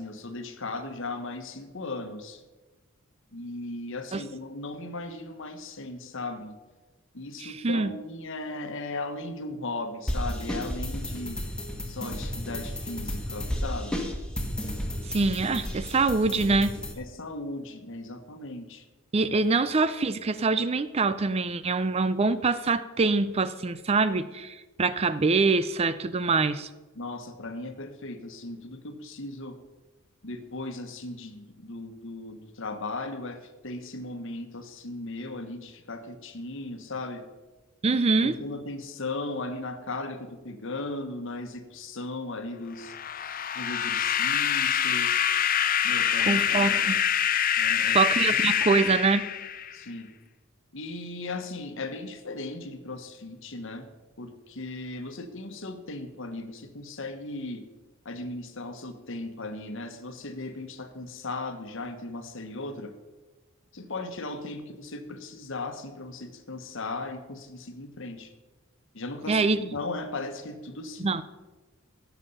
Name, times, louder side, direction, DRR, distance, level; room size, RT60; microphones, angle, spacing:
voice 1, 0.0-2.4 3.3-6.6 7.1-11.4 11.9-14.0 17.0-18.8 26.9-29.6 30.2-37.2 38.2-43.0 43.5-45.3 45.8-46.8 47.6-48.3 49.7-50.1 50.7-53.9 54.2-57.6 58.0-62.9 63.7-68.3 68.9-71.2, left 2 dB, 65° left, 8 dB, 1.3 m, -37 dB
voice 2, 7.4-7.9 15.1-16.8 19.1-26.7 37.8-38.3 46.2-47.0 47.9-49.3 69.3-69.6 71.0-71.2, right 3 dB, 30° right, 15 dB, 0.4 m, -24 dB
sound 1, 10.1-16.9, equal, 5° left, 1.5 m, -33 dB
sound 2, 42.8-49.8, left 9 dB, 40° left, 0.6 m, -25 dB
16.5 x 7.1 x 5.5 m, 1.2 s
head